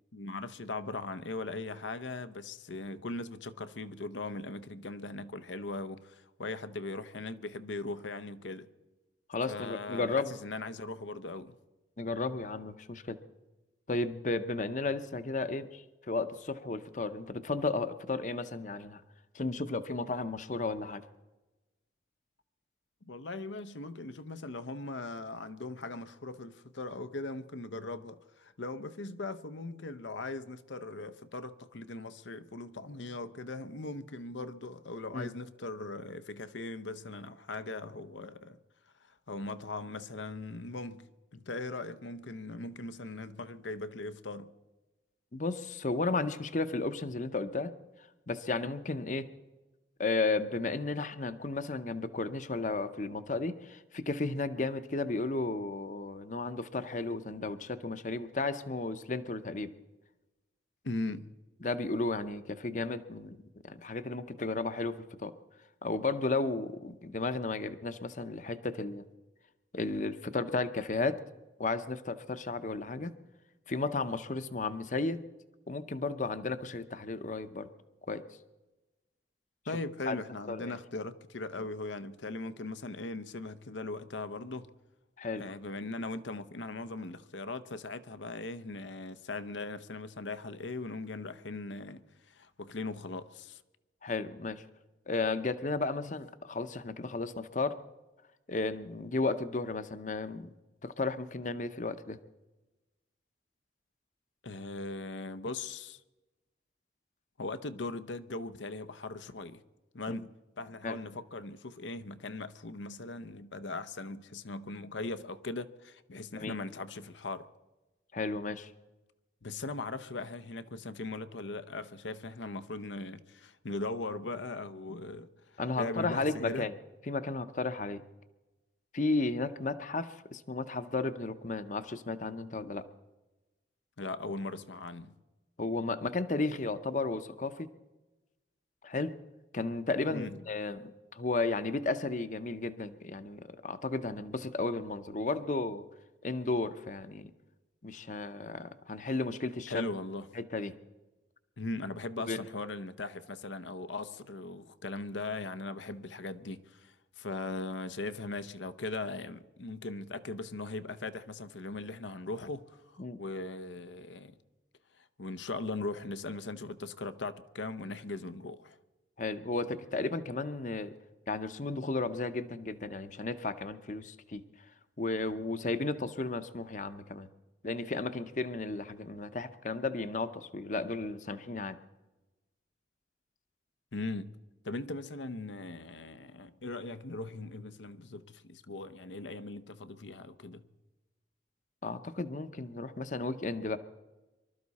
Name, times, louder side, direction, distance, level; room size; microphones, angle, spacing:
voice 1, 0.1-8.7 9.5-11.5 23.0-38.6 39.0-41.0 41.3-44.5 60.8-61.3 79.7-84.7 85.4-93.6 104.4-106.0 107.4-109.6 109.9-110.3 110.6-117.5 119.4-126.7 134.0-135.1 140.0-140.4 149.7-150.3 151.6-164.3 165.0-168.8 183.9-184.4 184.6-190.7, left 3 dB, 90° left, 0.8 m, -39 dB
voice 2, 9.3-10.3 12.0-13.2 13.9-19.0 19.3-21.0 35.1-35.3 45.3-47.7 48.3-49.3 50.0-59.7 61.6-63.4 63.7-65.3 65.8-69.0 69.7-71.2 71.6-73.1 73.7-75.2 75.7-77.7 78.1-78.2 80.1-80.2 80.5-80.8 85.2-85.5 94.0-94.6 95.1-97.8 98.5-100.5 100.8-102.2 110.8-111.0 116.3-116.6 118.1-118.7 125.6-126.7 127.1-128.0 128.9-132.8 135.6-137.7 138.8-139.1 139.5-145.9 146.2-147.3 147.8-149.9 150.3-150.7 152.3-152.4 163.0-163.2 169.2-170.9 171.3-174.4 175.0-177.3 177.6-181.8 191.8-193.8, left 3 dB, 45° left, 0.7 m, -34 dB
24.0 x 13.0 x 4.2 m
head